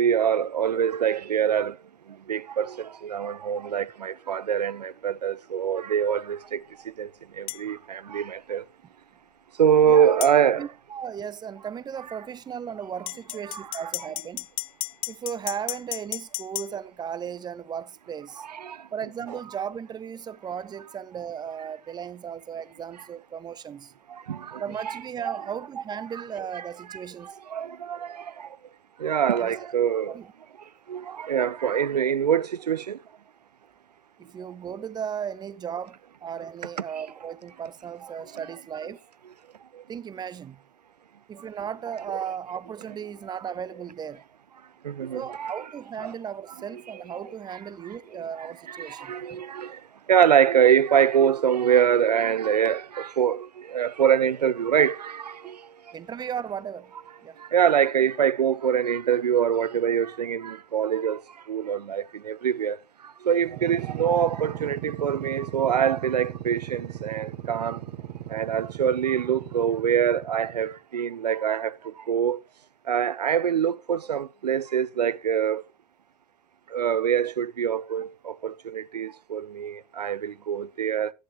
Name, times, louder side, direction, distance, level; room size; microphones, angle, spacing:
voice 1, 0.0-1.8 2.3-6.6 7.0-7.1 7.4-8.6 9.6-10.7 13.5-13.8 18.4-18.8 24.1-25.0 25.2-25.4 26.6-28.5 29.0-30.2 30.9-33.0 44.8-45.6 46.0-46.1 47.1-47.2 48.7-49.8 50.1-55.6 57.4-61.2 61.5-62.8 63.2-67.8 68.3-72.4 72.9-75.6 76.7-81.1, right 8 dB, 80° right, 0.5 m, -24 dB
sound 1, 7.5-7.6 10.2-10.4 13.1-16.7, left 17 dB, 60° left, 0.4 m, -33 dB
voice 2, 9.9-10.2 10.6-14.5 15.1-18.4 18.9-23.9 24.6-27.4 29.4-29.5 30.1-30.3 34.2-39.0 39.9-40.6 41.3-44.2 45.1-49.1 55.4-55.6 55.9-56.9 57.2-57.4, right 8 dB, 20° right, 0.6 m, -36 dB
sound 2, 63.4-70.8, right 13 dB, 50° right, 1.6 m, -37 dB
11.5 x 9.4 x 3.0 m
figure-of-eight pair, 80°, 21 cm